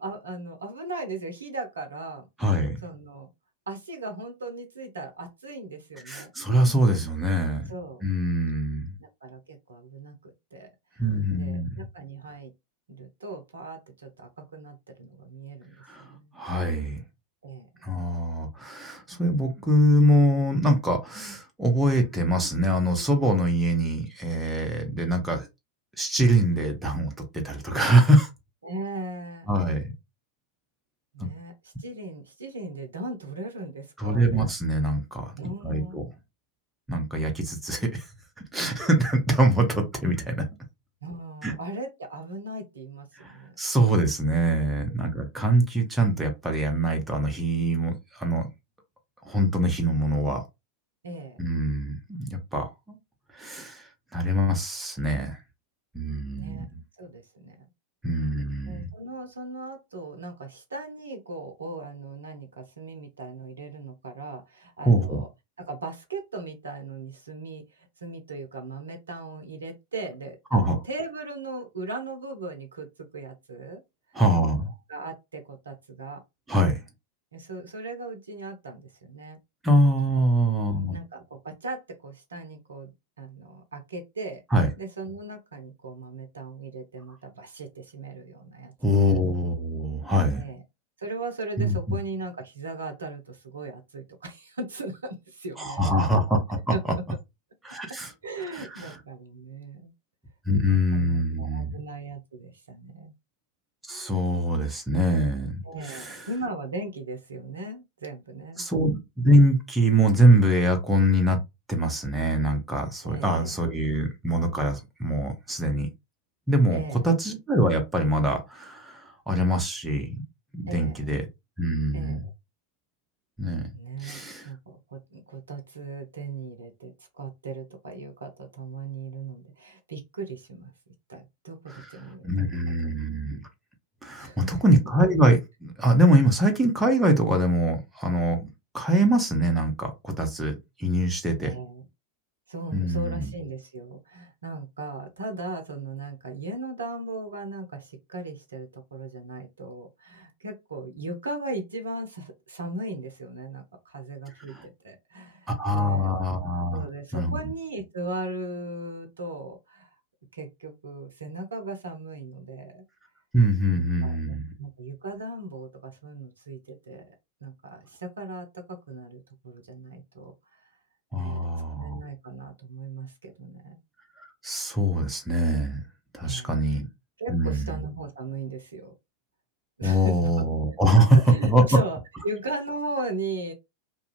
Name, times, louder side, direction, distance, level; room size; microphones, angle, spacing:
voice 1, 0.0-2.5 2.8-3.3 3.7-6.3 7.7-8.0 9.0-10.7 11.3-12.5 12.9-16.3 17.4-17.7 28.6-29.6 31.1-34.5 35.4-36.0 41.0-43.6 51.0-51.4 56.3-56.7 57.0-57.6 58.7-65.3 65.6-73.8 74.1-74.2 74.9-76.2 77.3-79.4 80.7-84.4 84.8-88.7 89.0-89.2 90.3-90.6 91.0-95.9 96.7-97.0 98.2-99.9 100.6-103.1 105.6-108.7 113.0-113.6 116.7-117.1 120.7-121.1 121.9-122.3 123.7-130.7 131.1-132.9 134.1-134.6 141.4-141.9 142.5-156.2 156.7-159.9 160.3-162.8 163.7-164.3 164.6-167.1 167.4-170.6 171.1-171.5 171.8-173.8 176.2-176.8 177.2-178.9 179.8-180.3 180.9-183.5, right 2 dB, 70° right, 0.6 m, -38 dB
voice 2, 2.4-2.8 6.1-7.6 8.0-8.9 11.0-11.7 15.9-16.0 16.3-17.0 17.8-25.5 26.0-28.3 29.5-29.8 31.2-31.3 34.0-35.3 35.6-36.0 36.9-38.0 38.5-40.4 41.4-41.5 43.2-48.4 49.2-50.4 51.4-53.0 53.3-55.4 55.9-56.7 58.0-58.9 64.9-65.2 70.5-70.8 74.1-74.7 76.5-76.8 79.6-81.0 84.5-84.7 88.8-90.4 91.6-92.0 95.6-96.7 97.6-98.1 98.5-98.9 100.5-101.8 103.9-106.3 108.6-111.4 111.7-115.9 116.5-120.2 120.5-121.2 121.6-122.2 123.4-123.7 124.0-124.5 131.7-131.9 132.2-133.4 134.0-138.5 138.7-140.5 140.8-141.5 142.7-143.3 154.5-154.7 155.5-156.8 157.1-157.4 163.3-164.5 171.1-172.0 174.2-175.8 176.1-176.9 177.3-177.7 179.8-181.8, right 1 dB, 10° right, 0.8 m, -23 dB
2.4 x 2.2 x 3.0 m
figure-of-eight pair, 90°, 0 cm